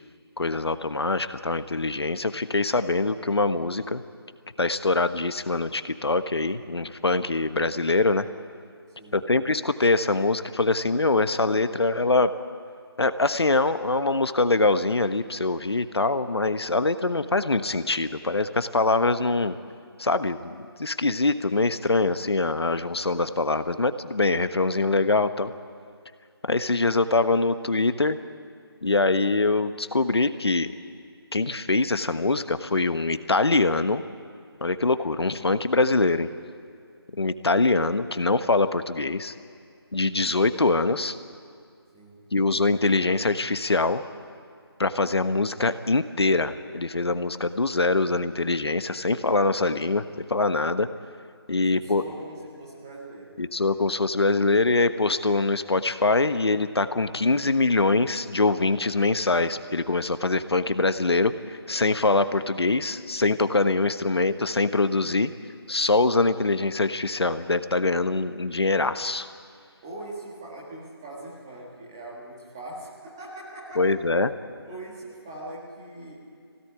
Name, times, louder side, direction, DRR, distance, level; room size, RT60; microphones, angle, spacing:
voice 1, 0.4-4.0 4.6-8.3 9.1-12.3 13.0-19.6 20.0-25.5 26.4-28.2 28.8-30.7 31.3-34.0 34.6-36.3 37.2-39.3 39.9-41.2 42.3-44.0 44.8-50.0 50.3-50.9 51.5-52.0 53.4-65.3 65.7-69.3 73.8-74.3, left 3 dB, 75° left, 11 dB, 1.2 m, -23 dB
voice 2, 8.9-9.3 41.9-42.3 51.6-53.4 69.8-74.0 74.6-76.1, right 2 dB, 10° right, -4 dB, 1.7 m, -41 dB
22.0 x 17.0 x 9.7 m, 2.2 s
figure-of-eight pair, 180°, 14 cm